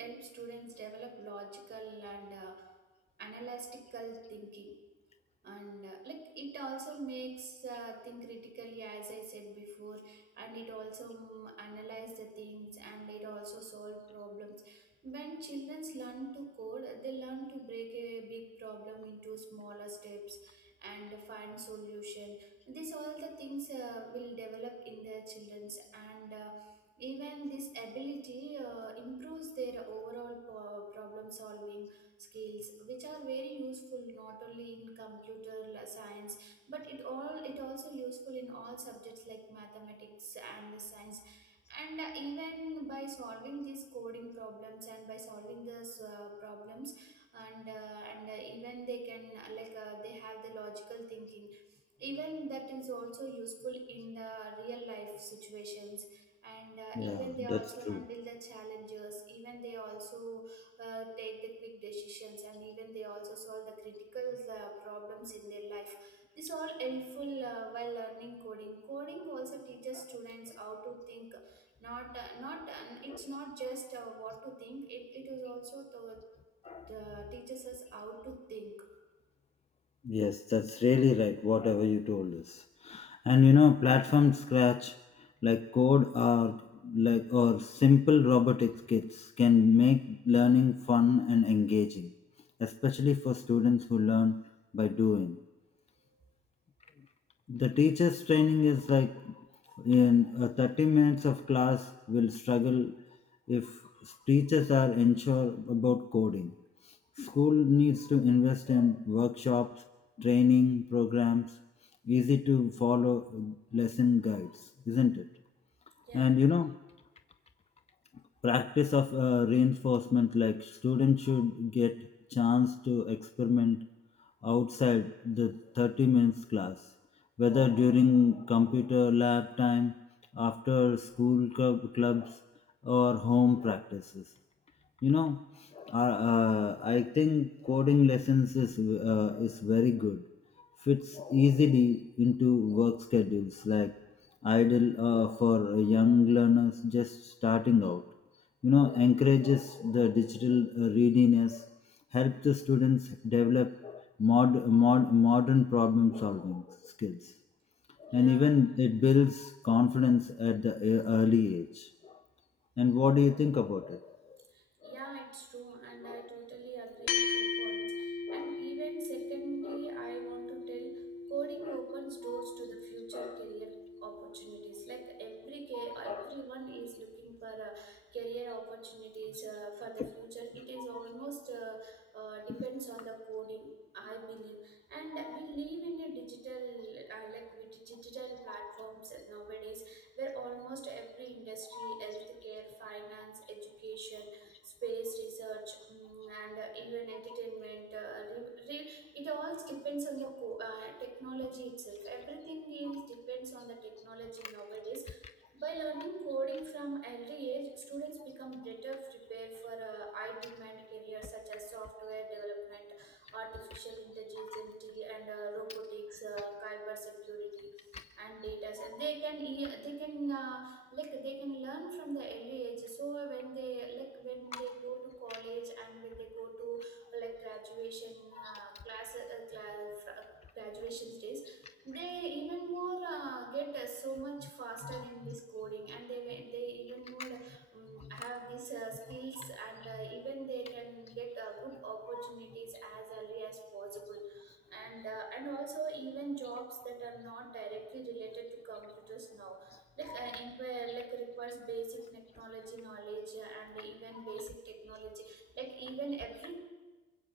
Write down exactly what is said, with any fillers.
help students develop logical and uh, analytical thinking. And uh, like it also makes uh, think critically, as I said before, and it also mm, analyze the things, and it also solve problems. When children learn to code, they learn to break a big problem into smaller steps and find solution. These all the things uh, will develop in their children's, and uh, even this ability uh, improves their overall po- problem solving skills, which are very useful not only in computer la- science, but it all it also useful in all subjects like mathematics and the science. And uh, even by solving these coding problems, and by solving these uh, problems, and uh, and uh, even they can uh, like uh, they have the logical thinking, even that is also useful in the real life situations. And uh, Yeah, even they that's also true. handle the challenges, even they also uh, take the quick decisions, and even they also solve the critical uh, problems in their life. This all helpful uh, while learning coding. Coding also teaches students how to think, not uh, not uh, it's not just uh, what to think, it, it is also to, to teaches us how to think. Yes, that's really right, whatever you told us. And you know, platform scratch like code or like or simple robotics kits can make learning fun and engaging, especially for students who learn by doing. The teacher's training is like in uh, thirty minutes of class will struggle if teachers are unsure about coding. School needs to invest in workshops, training programs, easy to follow lesson guides, isn't it? Yeah. And you know, practice of uh, reinforcement like students should get chance to experiment outside the thirty minutes class, whether during computer lab time, after school club, clubs, or home practices. You know, uh, uh, I think coding lessons is uh, is very good. Fits easily into work schedules, like ideal uh, for young learners just starting out. You know, encourages the digital uh, readiness, help the students develop mod, mod, modern problem solving skills, and Yeah. even it builds confidence at the e- early age. And what do you think about it? Yeah, it's true, and I totally agree with your points. And even secondly, I want to tell, coding opens doors to the future career opportunities. Like every ca- everyone is looking for uh, career opportunities uh, for the future. It is almost uh, uh, depends on the coding, I believe. And we live in a digital uh, like with digital platforms nowadays, where almost every industry, healthcare, finance, education, space research, mm, and uh, even entertainment, uh, re- re- it all depends on the co- uh, technology itself. Everything is depends on the technology nowadays. By learning coding from early age, students become better prepared for uh, high demand careers such as software development, artificial intelligence, and uh, robotics, uh, cyber security, and data. And they can e- they can uh, like they can learn from the early age. So when they like when they go to college, and when they go to uh, like graduation uh, class uh, class graduation days, they even more uh, get uh, so much faster in this coding, and they they even more um, have these uh, skills, and uh, even they can get uh, good opportunities as early as possible. And uh, and also even jobs that are not directly related to computers now, like uh, inquire like requires basic technology knowledge, uh, and even basic technology, like even every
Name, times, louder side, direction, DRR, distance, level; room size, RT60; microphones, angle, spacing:
voice 1, 0.0-2.7 3.2-4.7 5.4-51.6 52.0-76.2 76.9-78.9 116.1-116.4 158.1-158.6 164.5-171.0 171.3-173.7 174.0-217.7 218.2-230.3 230.6-256.6, right 4 dB, 60° right, 5 dB, 5.4 m, -43 dB
voice 2, 80.0-92.1 92.6-94.4 94.7-95.4 97.5-99.3 99.7-102.9 103.5-106.5 106.8-109.8 110.2-111.6 112.1-115.2 116.1-116.7 118.4-122.0 122.3-123.9 124.4-126.9 127.4-129.9 130.3-132.4 132.8-134.2 135.0-140.2 140.8-143.9 144.4-148.0 148.6-151.7 152.1-157.3 158.0-162.1 162.8-164.1 164.8-164.9 166.0-166.3 168.3-168.5 169.6-169.8 172.3-172.4 173.1-173.4 175.7-176.3 188.6-188.7 191.7-192.0 214.4-214.6 217.9-218.1 224.5-224.6 228.4-228.5 242.2-242.3, left 6 dB, 35° left, 11 dB, 0.6 m, -27 dB
sound 1, 167.1-175.7, left 5 dB, 70° left, 4.7 m, -39 dB
23.5 x 17.0 x 7.3 m, 1.2 s
cardioid pair, 90°, 20 cm